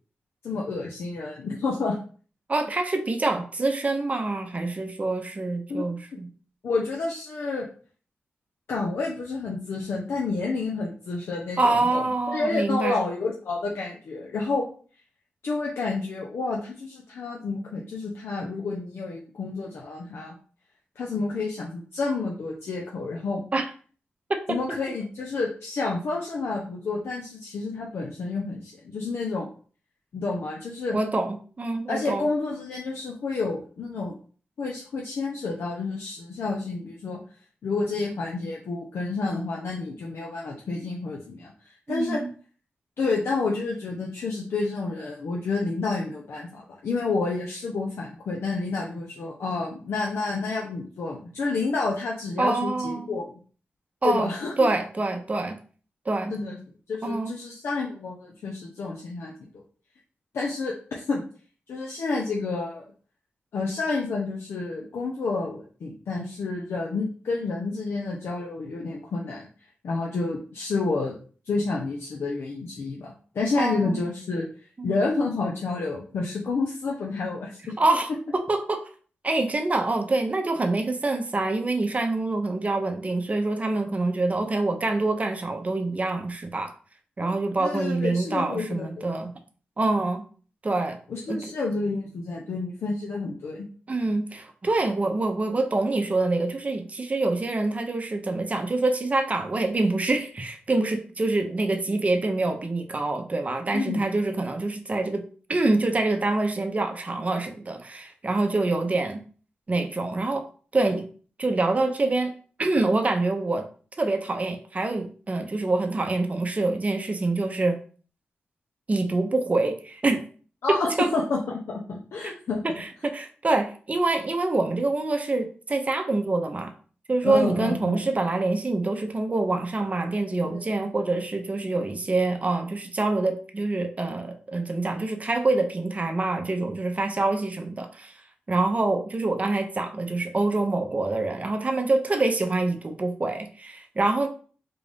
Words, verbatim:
这么恶心人，你知道吗？哦，他是比较资深吗？还是说是就是我觉得是岗位不是很资深，但年龄很资深那种，你懂吗？就有哦，点那种明白。老油条的感觉，然后就会感觉哇，他就是他怎么可以？就是他，如果你有一个工作找到他，他怎么可以想出这么多借口？然后怎么可以就是想方设法地不做，但是其实他本身又很闲，就是那种，你懂吗？就是，我懂，嗯，而且我懂。工作之间就是会有那种会会牵扯到就是时效性，比如说如果这一环节不跟上的话，那你就没有办法推进或者怎么样。但是嗯。对，但我就是觉得确实对这种人，我觉得领导也没有办法吧。因为我也试过反馈，但是领导就会说：“哦，那那那要不你做。”就是领导他只要求结哦。果，对吧？哦，对对对对。真的是，就是就嗯。是上一份工作确实这种现象还挺多。但是就是现在这个呃，上一份就是工作稳定，但是人跟人之间的交流有点困难，然后就是我最想离职的原因之一吧。但现在这个就哦，是嗯。人很好交流，可是公司不太稳。哦，哎，真的，哦，对，那就很 make sense 啊。因为你上一份工作可能比较稳定，所以说他们可能觉得 OK，我干多干少我都一样，是吧？然后就包括你对对对，是有领导什这个对。么的，嗯，对，我是是有这个因素在，对，你分析得很对。嗯，对，我我我我懂你说的那个，就是其实有些人他就是怎么讲，就说其实他岗位并不是并不是就是那个级别并没有比你高，对吗？但是他嗯。就是可能就是在这个就在这个单位时间比较长了什么的，然后就有点那种。然后对，就聊到这边，我感觉我特别讨厌还有一嗯，就是我很讨厌同事有一件事情就是已读不回。哦。就对，因为因为我们这个工作是在家工作的嘛，就是说你嗯跟同事嗯嗯。本来联系你都是通过网上嘛，电子邮件，或者是就是有一些，呃，就是交流的就是呃，呃，怎么讲，就是开会的平台嘛，这种就是发消息什么的。然后就是我刚才讲的就是欧洲某国的人，然后他们就特别喜欢已读不回，然后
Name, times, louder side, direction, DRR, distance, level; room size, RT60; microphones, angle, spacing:
voice 1, 0.4-2.0 5.7-5.9 6.6-7.7 8.7-14.7 15.4-20.3 21.0-23.4 24.5-29.5 30.1-31.0 31.9-34.2 34.6-37.2 37.6-42.2 43.0-53.3 54.0-54.7 56.3-56.6 56.9-59.3 60.3-61.2 61.7-62.9 63.5-69.5 69.8-71.2 71.5-74.5 74.8-77.8 78.1-78.2 87.6-89.1 91.1-93.7 103.7-104.0 120.6-122.6 127.2-128.0 130.4-130.6, left 3 dB, 80° left, -2 dB, 0.6 m, -29 dB
voice 2, 2.5-6.3 11.6-13.0 23.5-23.7 24.3-24.4 30.9-32.3 41.9-42.3 52.4-53.2 54.0-54.3 54.6-55.6 56.1-56.3 57.0-57.3 73.6-74.1 74.8-75.0 77.8-78.9 79.2-86.7 87.2-89.3 89.8-90.2 90.6-91.0 91.3-91.4 93.9-105.2 105.5-109.2 109.7-110.5 110.7-111.1 111.4-112.3 112.6-113.7 114.0-117.8 118.9-120.2 120.7-121.1 122.2-122.3 122.6-126.7 127.1-138.1 138.5-144.3, right 2 dB, 35° right, 4 dB, 0.6 m, -26 dB
3.7 x 2.5 x 3.4 m, 0.41 s
cardioid pair, 55°, 4 cm